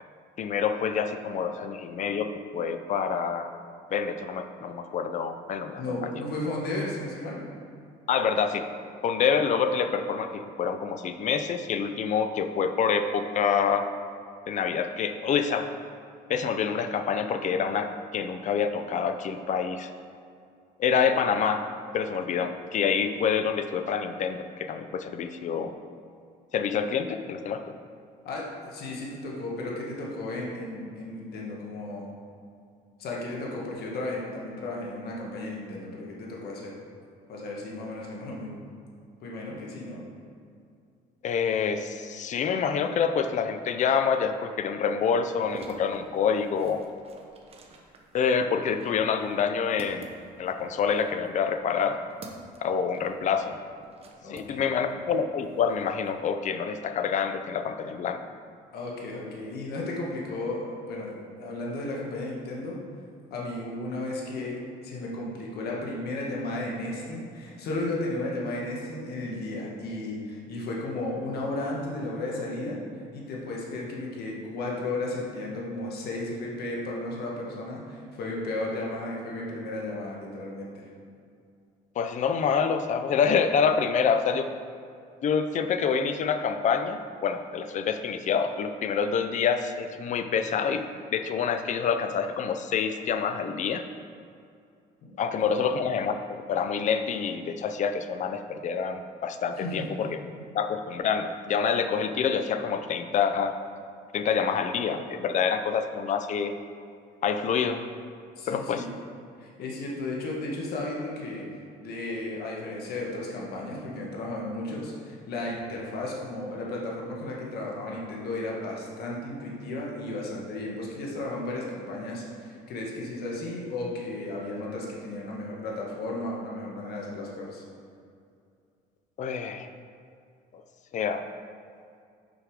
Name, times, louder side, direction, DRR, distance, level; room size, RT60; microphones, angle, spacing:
voice 1, 0.4-3.5 3.9-6.1 8.1-8.7 9.0-13.9 14.5-15.7 16.3-19.9 20.8-21.7 21.9-25.7 26.5-27.7 41.2-46.8 48.1-50.1 50.4-52.0 52.6-53.6 54.3-58.2 82.0-84.5 85.2-90.8 91.1-93.8 95.2-100.2 100.5-103.5 104.1-106.5 107.2-107.8 108.5-108.8 129.2-129.7 130.9-131.2, left 6 dB, 45° left, 8 dB, 0.5 m, -27 dB
voice 2, 5.8-7.4 28.2-32.1 33.0-36.8 37.3-38.6 39.2-40.1 54.2-54.9 58.7-62.8 63.3-72.8 73.1-80.9 95.0-95.6 99.6-99.9 100.4-100.5 108.4-108.9 109.4-111.4 111.8-127.6, left 2 dB, 70° left, -2 dB, 1.6 m, -34 dB
sound 1, 45.3-55.0 55.3-56.1, right 2 dB, 35° right, 1.0 m, -49 dB
6.8 x 5.4 x 4.8 m, 2.4 s
cardioid pair, 110°, 17 cm